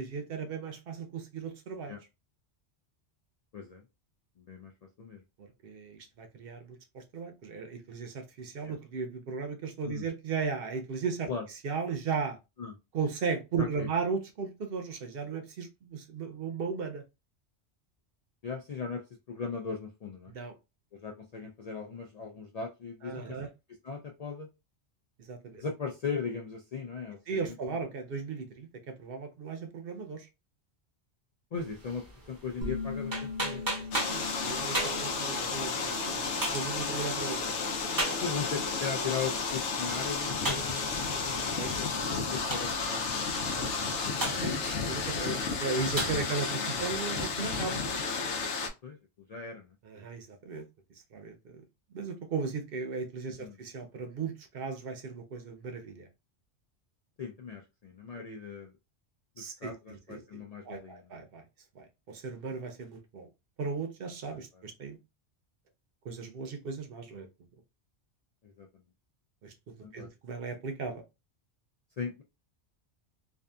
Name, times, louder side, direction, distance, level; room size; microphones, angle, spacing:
voice 1, 0.0-1.9 5.4-11.3 11.6-12.4 12.9-17.0 20.3-20.5 23.0-23.5 25.3-25.6 27.3-30.3 33.9-37.4 41.5-41.7 43.5-47.8 49.8-50.6 51.1-51.6 51.9-56.1 59.4-61.4 61.7-63.3 63.6-65.0 66.0-67.3 69.4-71.0, right 5 dB, 60° right, 0.8 m, -36 dB
voice 2, 4.4-4.7 5.0-5.2 8.6-8.8 9.8-10.1 11.3-11.5 12.6-12.7 13.6-13.9 18.4-19.0 19.3-20.3 20.9-23.4 23.8-24.5 25.6-27.5 31.5-33.7 38.2-43.8 48.8-49.0 49.3-49.7 53.3-53.6 57.2-58.7 59.4-61.1 64.3-64.6 68.4-68.7 69.8-70.1 72.0-72.2, left 5 dB, 60° left, 0.4 m, -38 dB
sound 1, 31.6-46.1, right 2 dB, 25° right, 0.6 m, -39 dB
sound 2, 32.6-38.0, left 4 dB, 90° right, 1.0 m, -42 dB
sound 3, 33.9-48.7, left 4 dB, 85° left, 0.9 m, -32 dB
2.6 x 2.4 x 2.2 m
omnidirectional pair, 1.1 m